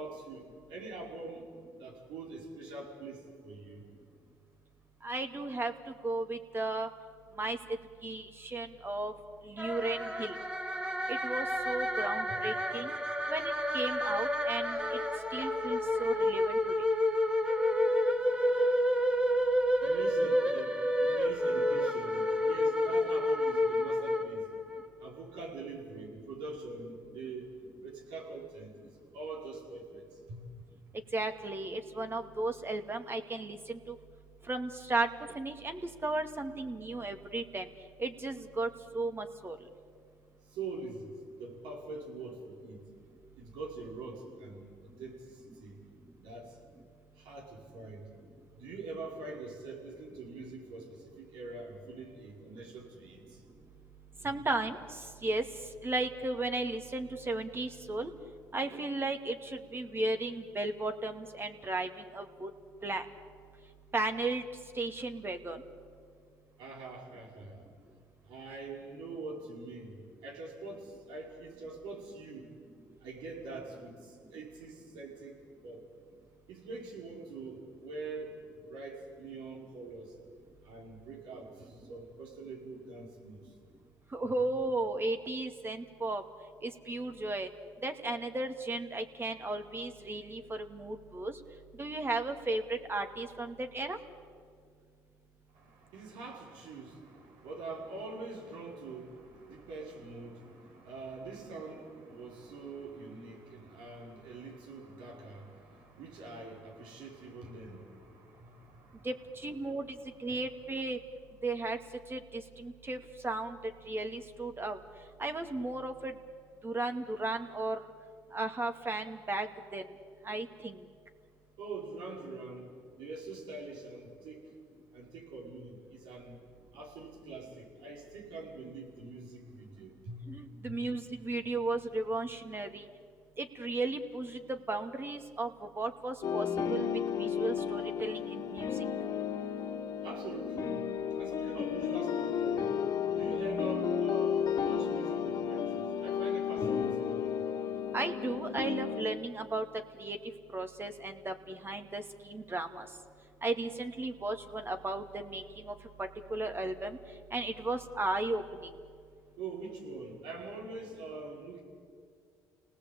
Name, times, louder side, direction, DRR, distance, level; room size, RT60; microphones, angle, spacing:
voice 1, 0.0-1.5 1.8-3.8 12.3-12.4 19.8-24.5 25.0-27.5 27.8-28.7 29.1-30.4 40.5-41.0 41.4-42.8 43.4-44.6 45.0-45.8 46.2-46.6 47.2-48.1 48.6-53.4 54.2-54.3 66.6-67.6 68.3-69.9 70.2-72.5 73.0-75.8 76.5-78.4 78.7-80.1 80.6-83.4 95.5-109.1 121.6-122.7 123.0-124.4 124.9-126.4 126.7-130.2 130.7-130.8 140.0-140.8 141.1-142.8 143.1-147.2 159.4-161.6, right 3 dB, 75° right, -1 dB, 5.5 m, -44 dB
voice 2, 5.0-5.7 6.0-6.9 7.4-9.1 9.4-10.4 11.1-12.9 13.3-15.0 15.3-16.6 31.1-34.0 34.5-35.1 35.3-37.7 38.0-39.6 54.2-55.5 55.8-58.1 58.5-62.5 62.8-63.1 63.9-64.4 64.8-65.6 84.1-86.2 86.6-87.5 87.8-91.3 91.8-94.0 109.0-111.0 111.4-111.8 112.1-113.6 113.9-114.8 115.2-116.1 116.6-117.9 118.3-119.9 120.2-120.8 130.3-132.9 133.4-135.5 135.8-136.9 137.2-138.7 147.9-149.7 150.0-150.2 150.5-152.9 153.4-157.0 157.3-158.7, right 2 dB, 30° right, 6 dB, 2.4 m, -35 dB
sound 1, 9.6-24.9, left 1 dB, 10° right, 1.9 m, -30 dB
sound 2, 136.2-149.0, left 7 dB, 50° left, 3.1 m, -33 dB
29.5 x 18.5 x 8.6 m, 2.2 s
hypercardioid pair, 60°, 8 cm